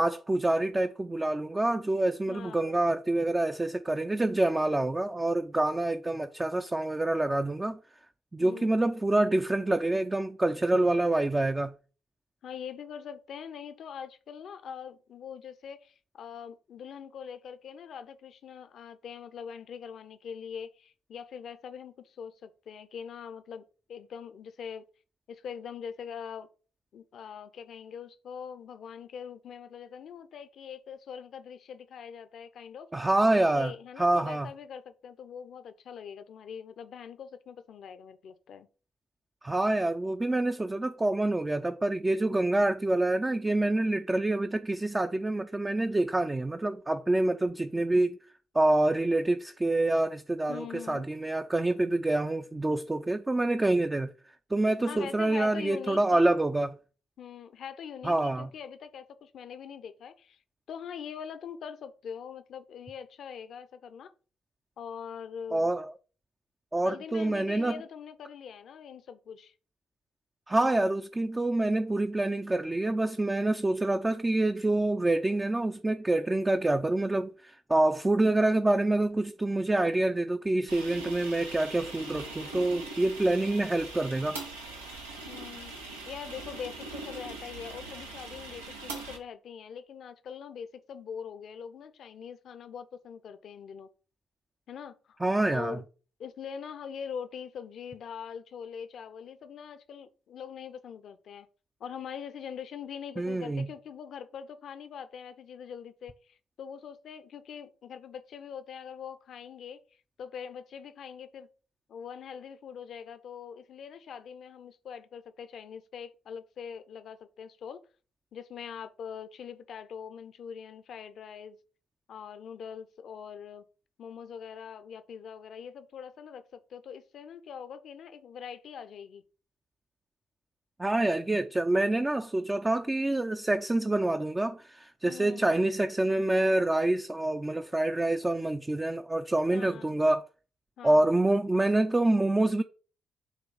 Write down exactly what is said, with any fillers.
आज पुजारी टाइप को बुला लूंगा जो ऐसे मतलब हाँ। गंगा आरती वगैरह ऐसे ऐसे करेंगे जब जयमाला होगा, और गाना एकदम अच्छा सा सॉन्ग वगैरह लगा दूंगा जो कि हम्म। मतलब पूरा डिफरेंट लगेगा, एकदम कल्चरल वाला वाइब आएगा। हाँ, ये भी कर सकते हैं। नहीं तो आजकल ना अ, वो जैसे अ, दुल्हन को लेकर के ना राधा कृष्ण आते हैं मतलब एंट्री करवाने के लिए, या फिर वैसा भी हम कुछ सोच सकते हैं कि ना मतलब एकदम जैसे इसको एकदम जैसे अ, अ, क्या कहेंगे उसको, भगवान के रूप में, मतलब जैसा नहीं होता है कि एक स्वर्ग का दृश्य दिखाया जाता है काइंड ऑफ, हाँ कि यार, है ना, हाँ तो हाँ। वैसा भी कर सकते हैं। तो वो बहुत अच्छा लगेगा, तुम्हारी मतलब बहन को सच में पसंद आएगा मेरे को लगता है। हाँ यार, वो भी मैंने सोचा था कॉमन हो गया था, पर ये जो गंगा आरती वाला है ना, ये मैंने लिटरली अभी तक किसी शादी में मतलब मैंने देखा नहीं है। मतलब अपने मतलब जितने भी रिलेटिव्स के या रिश्तेदारों के हम्म। शादी में या कहीं पे भी गया हूँ दोस्तों के, तो मैंने कहीं नहीं देखा। तो मैं तो हाँ, सोच वैसे रहा हूँ है तो यार ये थोड़ा यूनिक ही। अलग होगा। हम्म, है तो यूनिक ही, हाँ क्योंकि अभी तक ऐसा कुछ मैंने भी नहीं देखा है। तो हाँ, ये वाला तुम कर सकते हो, मतलब ये अच्छा रहेगा ऐसा करना। और और और हल्दी तो मेहंदी के मैंने ना, लिए तो तुमने कर लिया है ना इन सब कुछ। हाँ यार उसकी तो मैंने पूरी प्लानिंग कर ली है। बस मैं ना सोच रहा था कि ये जो वेडिंग है ना उसमें कैटरिंग का क्या करूं, मतलब फूड वगैरह के बारे में अगर कुछ तुम मुझे आइडिया दे दो कि इस इवेंट में मैं क्या क्या फूड रखूं, तो ये प्लानिंग में हेल्प कर देगा। हम्म, यार देखो, बेसिक तो सब रहता ही है, और सभी शादी में बेसिक चीजें सब रहती हैं, लेकिन आजकल ना बेसिक सब बोर हो गए, लोग ना चाइनीज खाना बहुत पसंद करते हैं इन दिनों, है ना। हाँ तो यार। इसलिए ना हम ये रोटी सब्जी दाल छोले चावल ये सब ना आजकल लोग नहीं पसंद करते हैं। और हमारी जैसी जनरेशन भी नहीं पसंद करती, हम्म। क्योंकि वो घर पर तो खा नहीं पाते हैं ऐसी चीजें जल्दी से। तो वो सोचते हैं, क्योंकि घर पे बच्चे भी होते हैं, अगर वो खाएंगे तो पेरेंट बच्चे भी खाएंगे, फिर वो अनहेल्दी भी फूड हो जाएगा। तो इसलिए ना शादी में हम इसको ऐड कर सकते हैं, चाइनीज का एक अलग से लगा सकते हैं स्टॉल, जिसमें आप chilli potato Manchurian fried rice और नूडल्स और मोमोज वगैरह या पिज्जा वगैरह ये सब थोड़ा सा ना रख सकते हो। तो इससे ना क्या होगा कि ना एक वैरायटी आ जाएगी। हाँ यार ये अच्छा, मैंने ना सोचा था कि सेक्शंस बनवा दूंगा। जैसे हम्म। चाइनीज सेक्शन में मैं राइस और मतलब फ्राइड राइस और मंचूरियन और चाउमीन रख हाँ। दूंगा। और हाँ। मो, मैंने तो मोमोज भी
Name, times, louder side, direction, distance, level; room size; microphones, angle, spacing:
voice 1, 0.0-7.8 8.3-11.7 32.9-34.5 39.4-48.2 48.5-54.1 54.5-56.7 58.0-58.5 65.5-65.9 66.7-67.8 70.5-84.4 95.2-95.8 103.2-103.7 130.8-140.2 140.8-142.6, right 2 dB, 20° right, 0.5 m, -27 dB
voice 2, 2.3-2.8 8.4-8.8 12.4-24.9 25.3-26.5 26.9-32.9 33.5-38.7 50.5-51.1 54.9-56.3 57.2-60.4 60.7-64.1 64.8-65.7 66.8-69.5 85.3-93.9 94.7-95.2 95.5-95.8 96.2-101.5 101.8-109.8 110.2-111.5 111.9-117.8 118.3-121.6 122.1-123.7 124.0-129.2 135.1-135.5 139.5-140.0 140.8-141.4, left 7 dB, 55° left, 0.7 m, -43 dB
sound 1, 80.7-89.2, right 3 dB, 85° right, 0.9 m, -41 dB
7.3 x 3.1 x 5.9 m
figure-of-eight pair, 40°, 0 cm